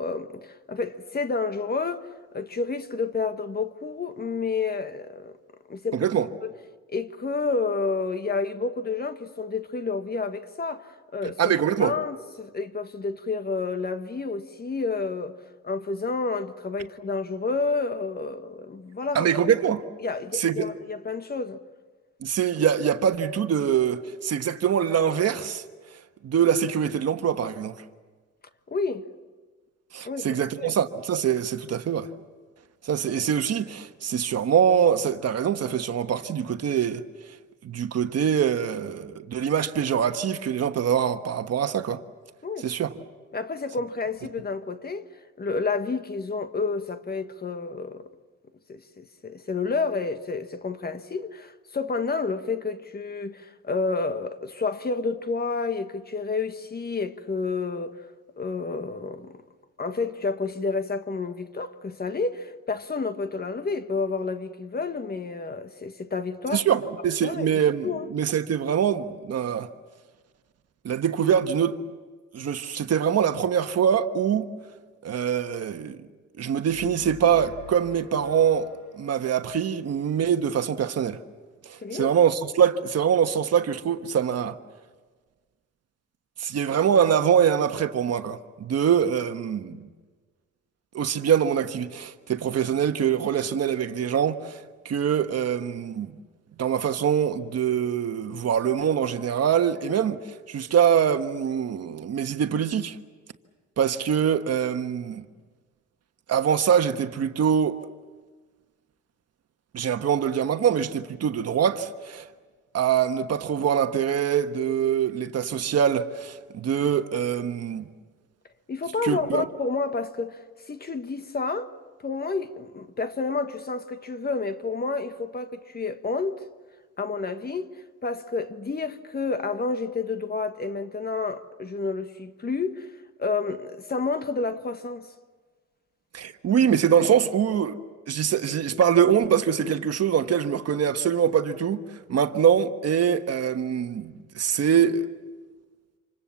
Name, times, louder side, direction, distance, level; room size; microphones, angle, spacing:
voice 1, 0.0-5.4 5.7-6.1 6.4-6.5 6.9-11.5 11.8-15.4 15.6-19.3 20.0-21.6 28.7-29.1 30.0-30.3 30.6-30.7 42.4-42.7 43.3-45.1 45.4-48.1 48.7-58.0 58.4-59.4 59.8-66.6 67.2-67.5 67.8-68.1 81.8-82.1 118.7-120.4 120.7-121.7 122.0-126.4 127.0-127.7 128.0-132.9 133.2-135.1, left 4 dB, 30° left, 1.5 m, -30 dB
voice 2, 5.9-6.3 11.4-11.9 19.1-19.8 20.3-20.7 22.2-25.6 26.2-27.8 29.9-32.1 32.8-37.0 37.6-42.0 42.6-42.9 66.5-69.7 70.8-71.8 72.3-74.5 75.0-76.0 76.4-78.7 79.0-81.2 81.6-84.6 86.4-89.8 90.9-94.6 94.8-96.1 96.6-100.2 100.5-103.0 103.8-105.3 106.3-107.8 109.7-112.3 112.7-117.9 119.0-119.4 136.1-137.8 138.1-141.8 142.1-145.1, right 8 dB, 55° right, 1.4 m, -24 dB
sound 1, 76.7-79.1, left 2 dB, 70° left, 4.1 m, -42 dB
28.0 x 25.0 x 7.3 m
cardioid pair, 90°, 30 cm